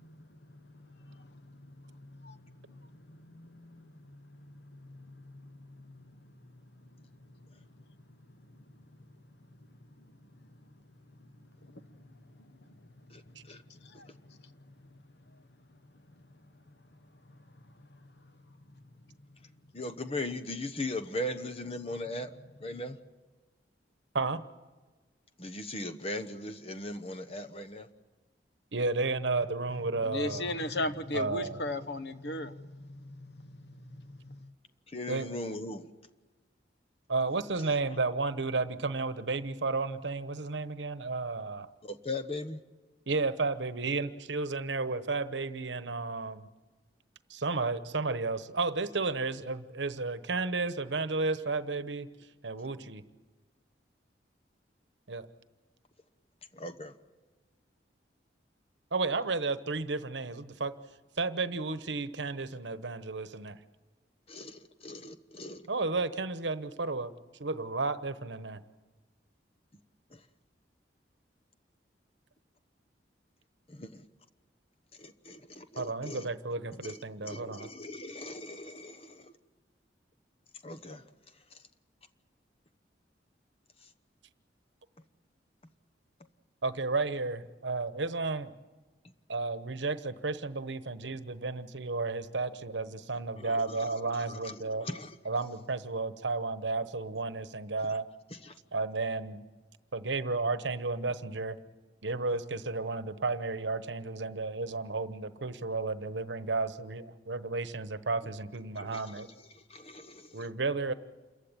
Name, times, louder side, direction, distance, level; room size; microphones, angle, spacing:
voice 1, 0.0-7.8 8.3-8.6 10.0-10.6 11.1-12.8 13.1-15.0 15.7-15.8 16.1-16.2 16.7-16.8 17.6-18.1 21.8-22.0 30.0-34.5, left 2 dB, 65° left, 1.1 m, -42 dB
voice 2, 19.7-22.3 22.6-23.0 25.4-27.9 34.9-35.9 41.8-42.6 56.5-56.9 64.3-65.6 70.1-70.2 73.7-74.0 75.0-76.3 76.8-77.0 77.2-79.3 80.6-81.0 93.4-93.9 94.3-95.1 98.4-98.5 108.8-109.0 109.7-110.3, left 1 dB, 30° left, 1.1 m, -39 dB
voice 3, 28.7-30.5 31.1-31.6 35.1-35.3 37.1-41.7 43.1-46.5 47.3-52.1 52.4-53.0 55.1-55.3 58.9-60.7 61.2-63.6 65.7-67.1 67.4-68.6 75.8-77.7 86.6-88.5 89.3-94.9 95.2-98.1 98.7-99.5 99.9-101.6 102.0-109.3 110.3-110.9, right 3 dB, 80° right, 1.1 m, -32 dB
27.5 x 15.0 x 9.0 m
head